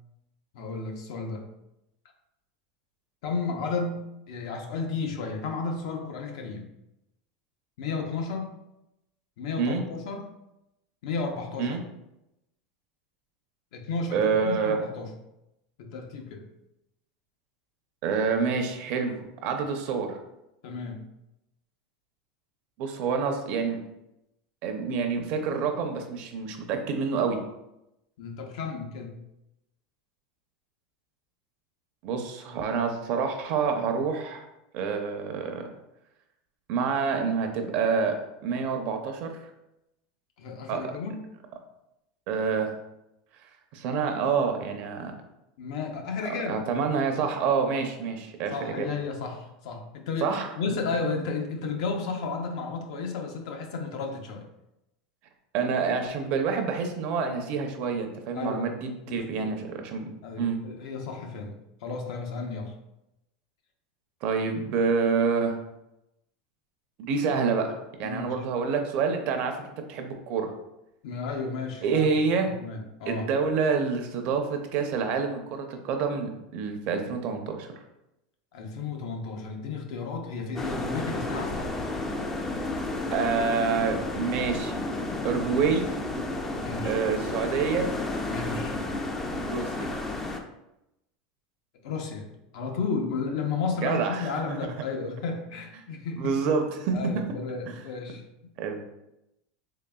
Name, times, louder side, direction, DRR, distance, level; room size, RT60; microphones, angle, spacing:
voice 1, 0.5-1.4 3.2-6.7 7.8-8.5 9.4-10.3 11.0-11.8 13.7-15.1 15.8-16.4 20.6-21.0 28.2-29.1 40.4-41.2 45.6-46.6 48.5-54.4 58.3-59.5 60.2-61.5 61.8-62.7 68.0-68.4 71.0-72.1 72.4-73.3 78.5-81.7 86.6-87.0 88.3-88.8 91.8-96.3 96.9-98.2, left 4 dB, 70° left, 3 dB, 0.7 m, -33 dB
voice 2, 14.1-14.8 18.0-19.2 19.4-20.2 22.8-23.8 24.6-27.4 32.0-34.4 34.7-35.6 36.7-38.2 38.4-39.3 40.7-40.8 42.3-42.7 43.7-45.1 46.2-48.9 50.2-50.5 55.5-60.1 60.4-60.6 64.2-65.5 67.0-67.7 68.0-70.5 71.8-72.5 73.1-77.7 83.1-84.8 85.2-85.9 86.8-87.9 89.5-89.9 93.8-94.6 96.2-96.9 97.7-97.8 98.6-98.8, right 5 dB, 45° right, 5 dB, 0.6 m, -27 dB
Strong Wind Through Trees, 80.6-90.4, left 2 dB, 10° left, 0.4 m, -32 dB
3.8 x 3.6 x 2.3 m, 0.88 s
supercardioid pair, 150°, 3 cm